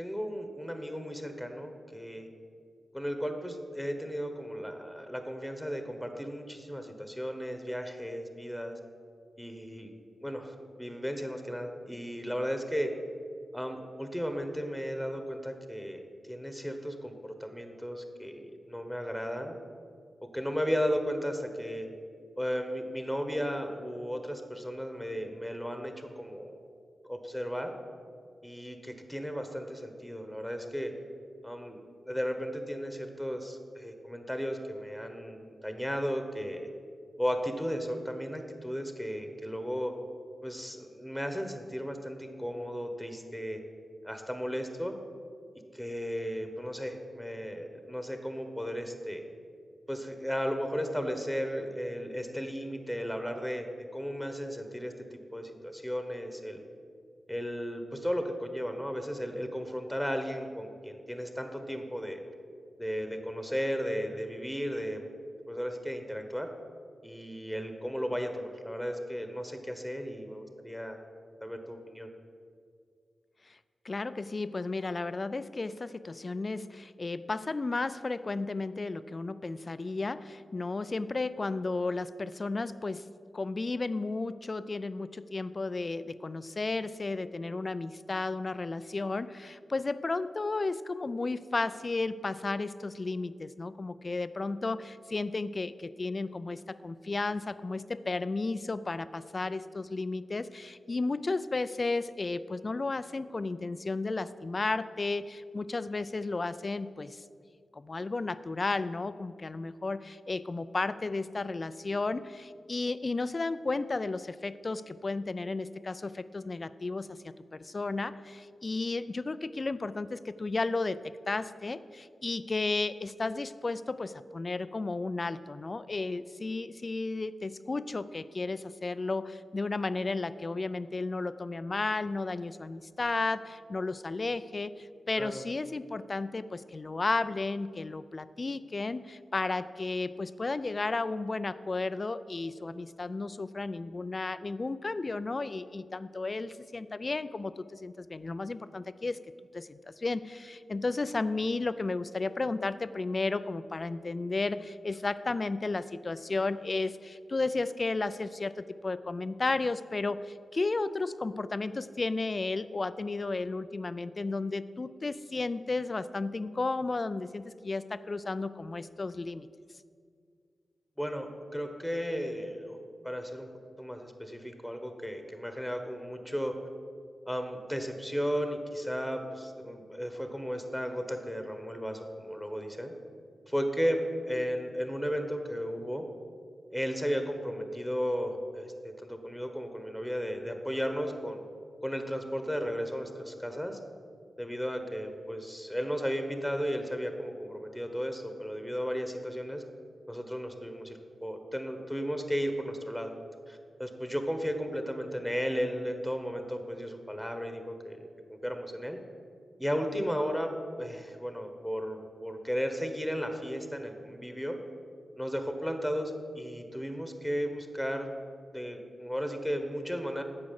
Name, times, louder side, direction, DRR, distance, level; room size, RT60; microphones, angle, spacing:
voice 1, 0.0-2.3 2.9-8.7 9.4-9.9 10.2-12.9 13.5-19.6 20.3-21.9 22.4-26.6 27.0-27.7 28.4-30.9 31.4-36.7 37.2-39.9 40.4-43.6 44.0-44.9 45.7-49.2 49.9-54.9 55.3-56.6 57.3-62.2 62.8-65.1 65.5-66.5 67.0-71.0 71.4-72.1 135.2-135.4 171.0-172.8 173.0-173.5 173.8-176.5 177.3-182.9 183.5-186.0 186.7-191.4 191.8-193.8 194.4-199.6 200.1-203.1 203.5-209.0 209.6-210.5 210.8-214.6 215.2-218.1 218.5-220.2, equal, ahead, 6 dB, 1.1 m, -35 dB
voice 2, 73.8-107.2 107.7-149.2 149.5-169.5, left 3 dB, 45° left, 14 dB, 0.4 m, -33 dB
8.6 x 4.9 x 7.5 m, 2.2 s
cardioid pair, 45°, 0 cm